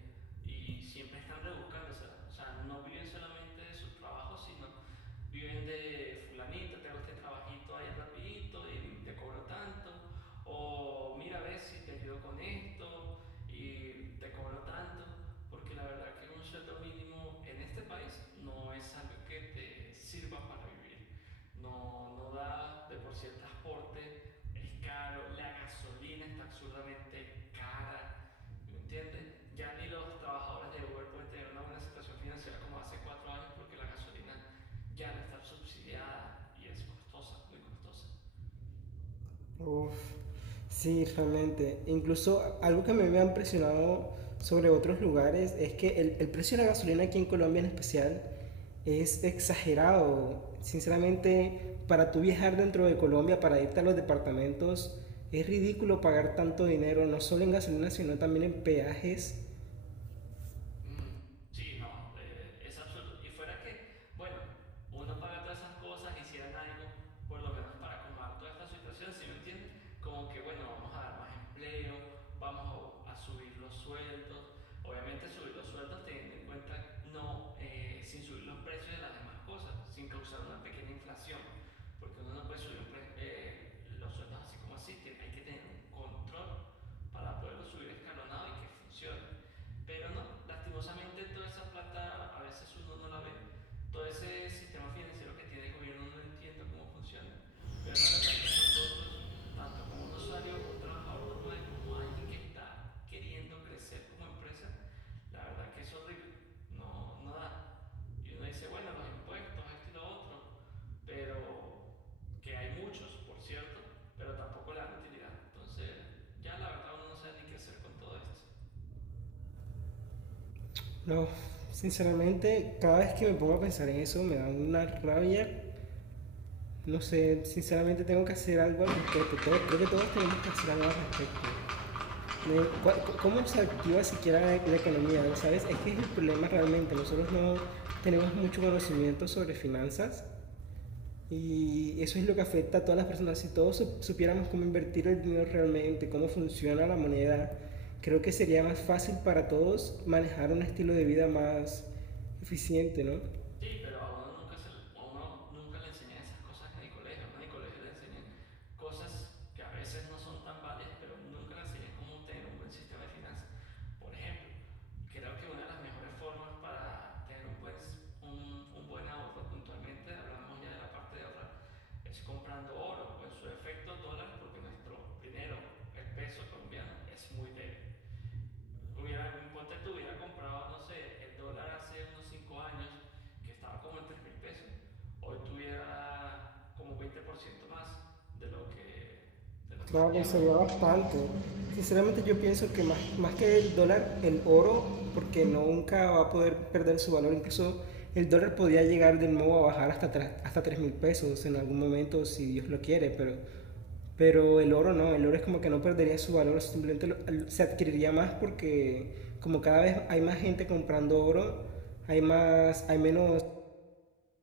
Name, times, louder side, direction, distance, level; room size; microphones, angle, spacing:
voice 1, 0.0-27.2 27.5-38.1 60.8-61.2 61.5-64.4 64.9-102.8 103.1-106.4 106.7-107.5 107.8-107.9 108.2-111.8 112.4-113.8 114.2-116.1 116.3-118.4 152.3-152.5 153.6-159.3 159.5-167.9 168.2-178.4 178.8-186.4 186.8-188.0 188.3-189.3 189.6-190.5, equal, 30° left, 3.2 m, -50 dB
voice 2, 39.6-44.1 44.4-48.2 48.8-54.9 55.3-59.4 120.7-125.6 126.8-131.6 132.4-140.2 141.3-152.1 152.4-153.3 189.9-191.4 191.7-203.6 204.2-211.6 212.1-213.4, right 5 dB, 50° right, 0.3 m, -29 dB
Bird, 97.5-102.4, left 2 dB, 65° left, 2.5 m, -36 dB
sound 1, 128.8-139.1, right 1 dB, 5° right, 1.0 m, -40 dB
sound 2, 190.1-195.6, equal, 90° right, 1.1 m, -40 dB
14.0 x 10.5 x 3.0 m
head